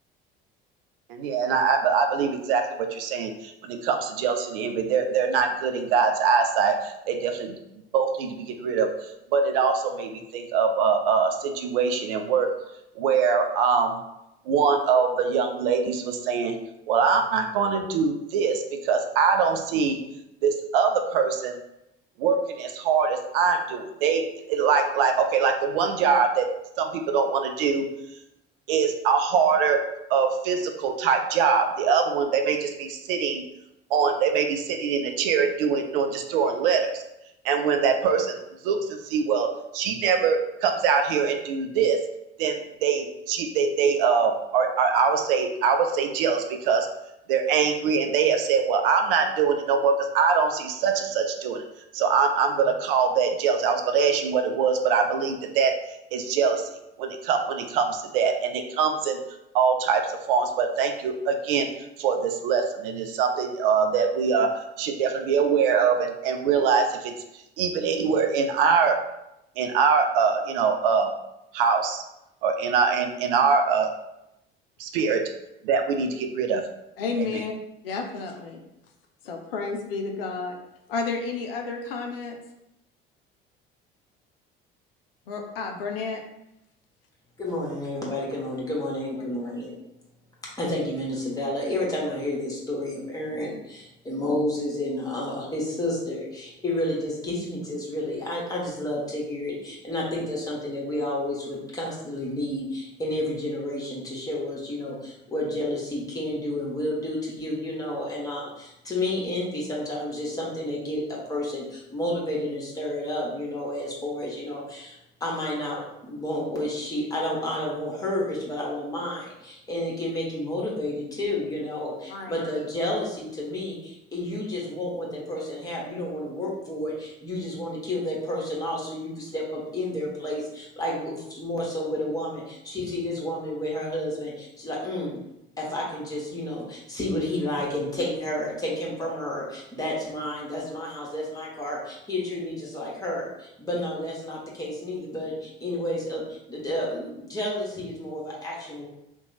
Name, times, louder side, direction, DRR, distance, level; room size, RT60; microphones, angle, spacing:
voice 1, 1.1-7.6 7.9-8.9 9.3-12.5 13.0-14.0 14.5-16.6 16.9-20.0 20.4-21.5 22.2-24.2 24.5-26.5 26.8-27.9 28.7-29.8 30.1-33.4 33.9-37.0 37.4-38.4 38.6-39.5 39.7-42.0 42.4-46.9 47.3-51.6 51.9-55.7 56.1-56.6 57.0-59.2 59.5-61.7 62.0-64.5 64.8-67.1 67.6-69.0 69.6-71.1 71.5-72.0 72.4-73.9 74.8-75.2 75.6-76.6 77.3-77.4, right 6 dB, 70° right, 5 dB, 0.5 m, -23 dB
voice 2, 77.0-77.5 77.8-78.6 79.2-80.6 80.9-82.4 85.3-86.2 122.1-122.4, left 4 dB, 75° left, 3 dB, 0.5 m, -31 dB
voice 3, 87.4-89.7 90.6-135.2 135.6-148.9, left 1 dB, 10° left, -4 dB, 1.2 m, -31 dB
2.8 x 2.2 x 3.9 m, 0.86 s
figure-of-eight pair, 60°, 29 cm